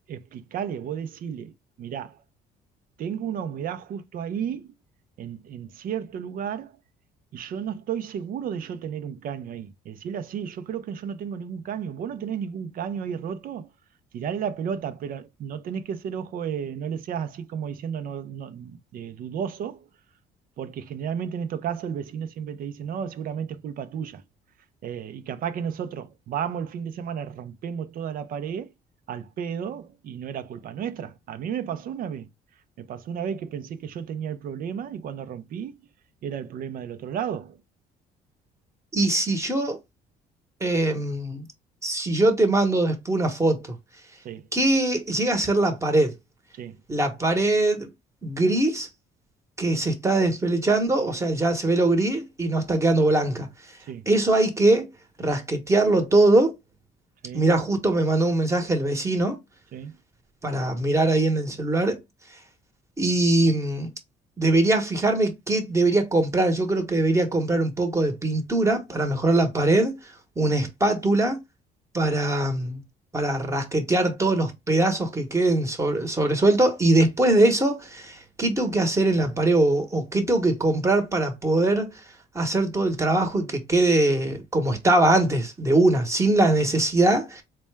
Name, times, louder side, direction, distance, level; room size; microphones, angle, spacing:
voice 1, 0.1-2.2 3.0-4.7 5.2-6.8 7.3-13.7 14.1-19.8 20.6-24.2 24.8-28.7 29.1-32.3 32.8-35.8 36.2-37.6 44.2-44.4 46.5-46.8 53.9-54.1 57.2-57.5 59.7-59.9, right 8 dB, 55° right, 0.5 m, -33 dB
voice 2, 38.9-39.8 40.6-41.4 41.8-43.6 44.5-46.1 46.9-47.9 48.2-48.9 49.6-53.5 54.1-54.9 55.2-56.5 57.3-59.4 60.4-62.0 63.0-63.9 64.4-69.9 70.4-71.4 71.9-72.8 73.1-81.9 82.3-87.4, right 2 dB, 15° right, 1.0 m, -22 dB
4.1 x 2.2 x 3.3 m
cardioid pair, 110°, 17 cm